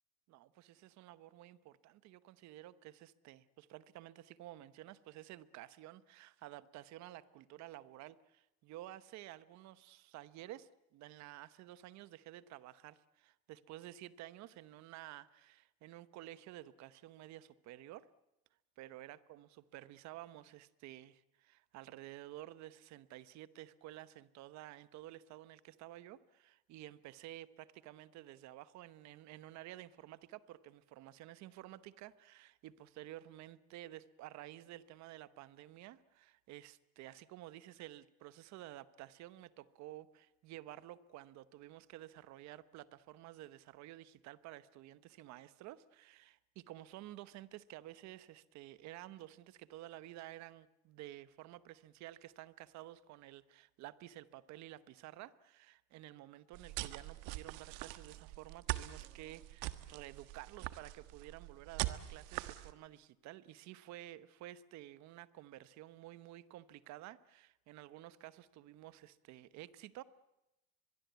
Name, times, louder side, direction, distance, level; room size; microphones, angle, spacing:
voice 1, 0.3-18.1 18.8-70.0, right 14 dB, 55° right, 1.1 m, -52 dB
sound 1, 56.5-62.7, right 17 dB, 85° right, 1.5 m, -43 dB
24.0 x 22.5 x 8.2 m
cardioid pair, 170°, 34 cm